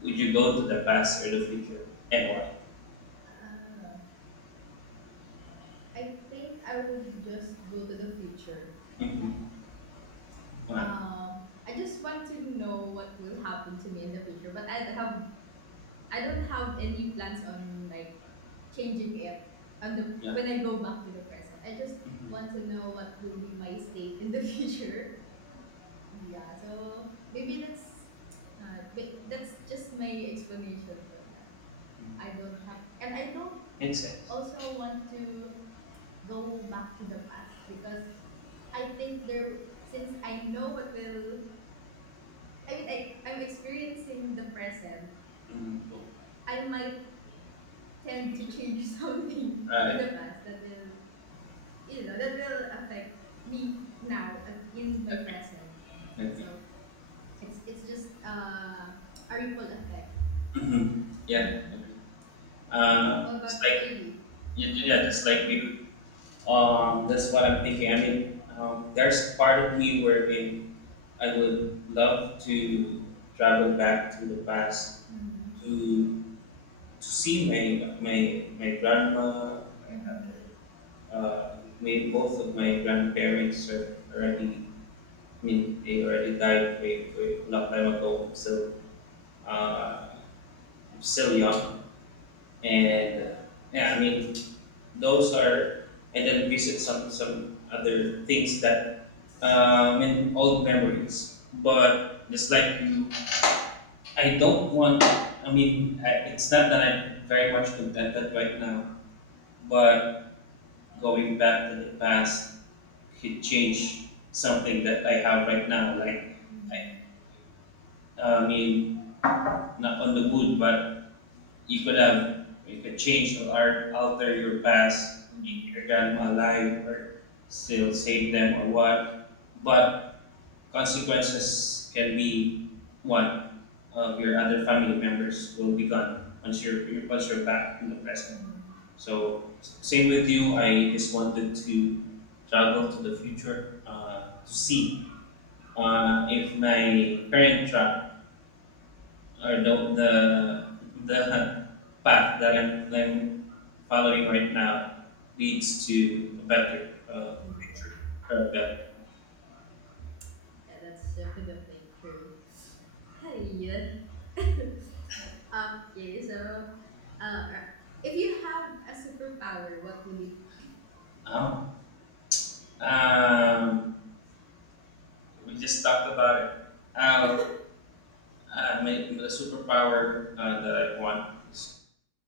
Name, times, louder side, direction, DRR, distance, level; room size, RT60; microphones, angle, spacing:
voice 1, 0.0-1.8 2.1-2.5 9.0-9.3 10.7-10.9 20.2-20.3 22.1-22.2 33.8-34.1 45.5-45.8 49.7-50.0 56.2-56.3 60.5-60.9 61.3-61.5 62.7-63.3 63.6-63.8 64.6-65.6 66.5-68.2 68.5-70.6 71.2-71.6 71.9-72.9 73.4-74.9 75.6-76.1 77.0-79.6 81.1-81.5 81.8-83.8 84.1-84.6 85.4-88.6 89.5-90.1 91.0-91.6 92.6-93.4 93.7-94.4 94.9-95.7 96.1-97.4 97.7-98.8 99.4-101.2 101.5-102.0 102.3-103.6 104.2-107.0 107.3-108.8 109.6-110.1 111.0-112.4 113.2-113.9 114.3-116.2 116.7-116.8 118.2-118.8 119.2-120.8 121.7-122.2 122.7-125.1 125.5-127.0 127.5-129.0 129.6-129.9 130.7-132.5 133.0-133.3 133.9-136.1 136.4-138.2 139.1-139.3 139.8-141.9 142.5-143.6 143.9-144.2 144.5-144.9 145.8-147.9 149.4-150.6 151.0-151.5 152.0-153.3 153.9-154.8 155.4-156.8 157.1-157.3 158.3-158.7 165.1-165.3 171.3-171.6 172.3-172.5 172.8-173.8 175.5-176.5 176.9-177.4 178.5-181.2 181.5-181.7, left 4 dB, 75° left, 3 dB, 1.2 m, -25 dB
voice 2, 3.3-4.0 5.9-8.7 10.8-11.4 11.7-15.2 16.1-18.1 18.7-19.3 19.8-21.9 22.3-25.1 25.5-25.6 26.1-27.8 28.6-29.4 29.7-31.4 32.2-33.6 34.3-35.5 36.2-38.0 38.7-39.6 39.9-41.4 42.7-45.1 45.9-46.0 46.5-47.0 48.0-49.6 49.9-51.0 51.9-53.1 53.5-55.8 56.4-56.6 57.4-58.9 59.3-60.2 61.4-61.7 63.2-64.1 64.6-65.1 65.4-65.7 75.1-75.6 79.9-80.3 116.5-116.9 125.3-125.7 138.2-138.8 144.3-144.4 144.7-145.2 145.6-146.1 150.6-150.7 157.4-158.7 159.5-159.6 160.7-162.8 163.1-164.0 164.4-166.8 167.2-167.7 168.0-170.3 170.6-171.0 177.2-177.5 178.5-178.6, right 2 dB, 70° right, 0 dB, 1.2 m, -37 dB
4.7 x 2.1 x 3.1 m, 0.70 s
omnidirectional pair, 2.1 m